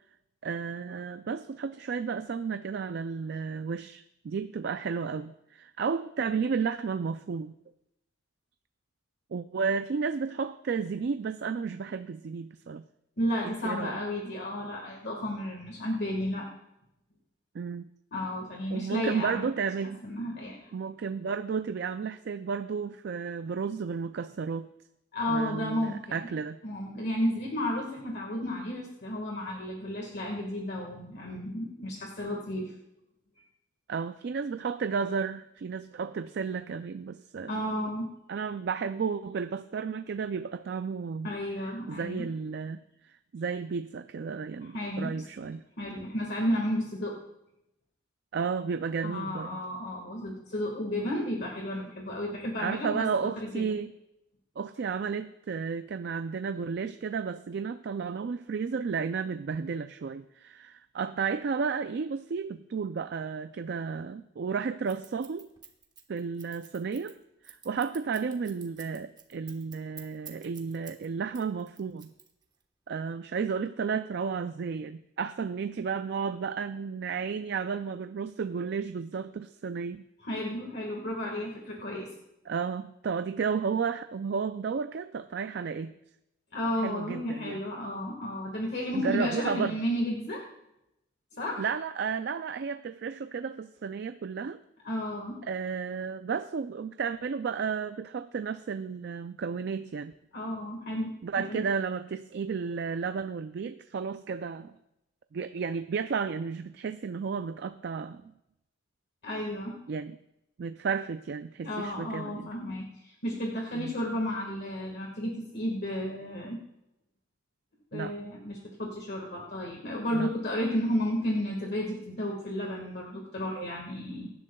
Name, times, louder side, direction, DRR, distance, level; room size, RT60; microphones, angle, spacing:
voice 1, 0.4-7.6 9.3-12.8 13.4-14.0 17.5-17.9 18.7-20.0 20.7-24.7 25.3-26.6 33.9-37.5 38.3-41.3 41.9-45.6 48.3-49.6 52.6-53.9 54.6-65.5 66.1-67.2 67.4-72.1 72.9-80.1 82.5-85.9 86.8-87.6 88.9-89.8 91.6-94.6 95.5-100.1 101.2-104.7 105.3-108.2 109.9-110.2 110.6-112.5 113.7-113.9 117.9-118.1 120.1-120.3 123.6-123.7, right 5 dB, 55° right, 10 dB, 0.4 m, -33 dB
voice 2, 13.2-16.5 18.1-19.5 20.0-20.7 25.1-26.3 26.6-32.7 37.5-38.1 41.2-42.2 44.6-45.1 45.8-47.1 49.0-53.1 53.4-53.6 80.2-82.1 86.5-90.4 91.3-91.6 94.8-95.4 100.3-101.6 109.2-109.7 111.6-116.6 117.9-124.3, left 1 dB, 55° left, 0 dB, 1.7 m, -32 dB
Scissors, 64.9-71.0 71.3-72.6, right 7 dB, 20° right, 1.2 m, -49 dB
23.0 x 11.0 x 2.3 m, 0.86 s
head